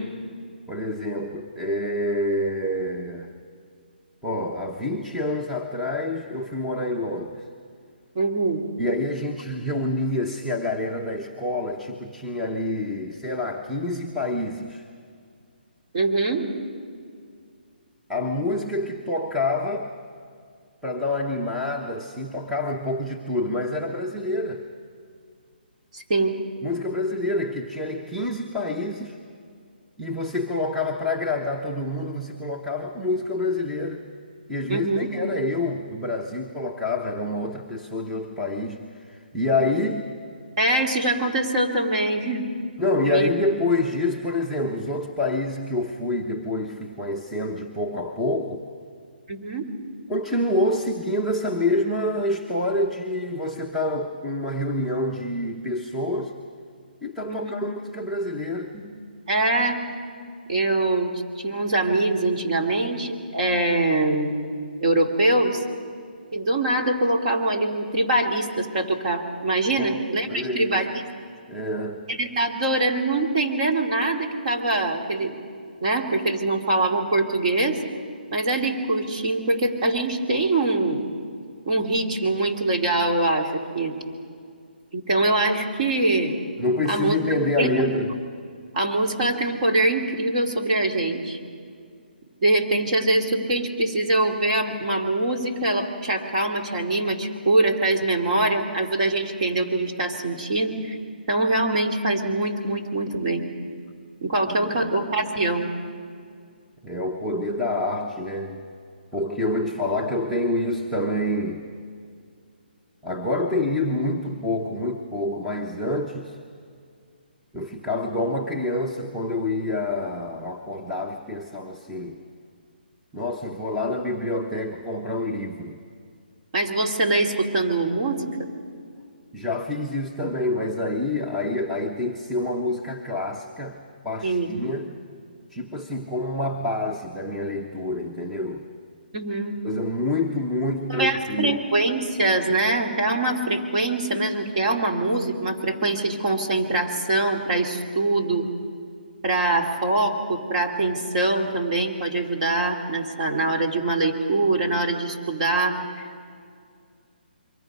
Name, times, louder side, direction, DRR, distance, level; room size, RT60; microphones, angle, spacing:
voice 1, 0.7-3.3 4.2-7.5 8.8-14.8 18.1-19.9 20.8-24.6 26.6-29.2 30.0-34.0 34.5-40.1 42.8-48.6 50.1-56.3 57.0-58.7 69.8-70.0 70.3-70.8 71.5-72.1 86.6-88.1 104.6-104.9 106.8-108.7 109.1-111.7 113.0-116.4 117.5-122.2 123.1-125.8 129.3-133.8 134.0-134.9 135.5-138.7 139.6-141.6, left 2 dB, ahead, -1 dB, 0.7 m, -27 dB
voice 2, 8.1-8.6 15.9-16.5 25.9-26.4 34.7-35.1 40.6-42.5 43.0-43.3 49.3-49.6 57.3-57.5 58.7-58.8 59.3-59.8 60.5-64.4 64.8-65.6 66.3-70.9 72.1-75.3 75.8-77.8 78.3-81.0 81.7-84.0 84.9-86.4 86.9-87.2 87.6-87.9 88.7-91.4 92.4-101.0 101.3-103.5 104.2-105.7 126.5-128.5 134.2-134.5 139.1-139.6 140.9-148.5 149.2-156.1, right 2 dB, 40° right, 2 dB, 2.7 m, -23 dB
28.0 x 23.5 x 5.4 m, 2.2 s
hypercardioid pair, 165°, 6 cm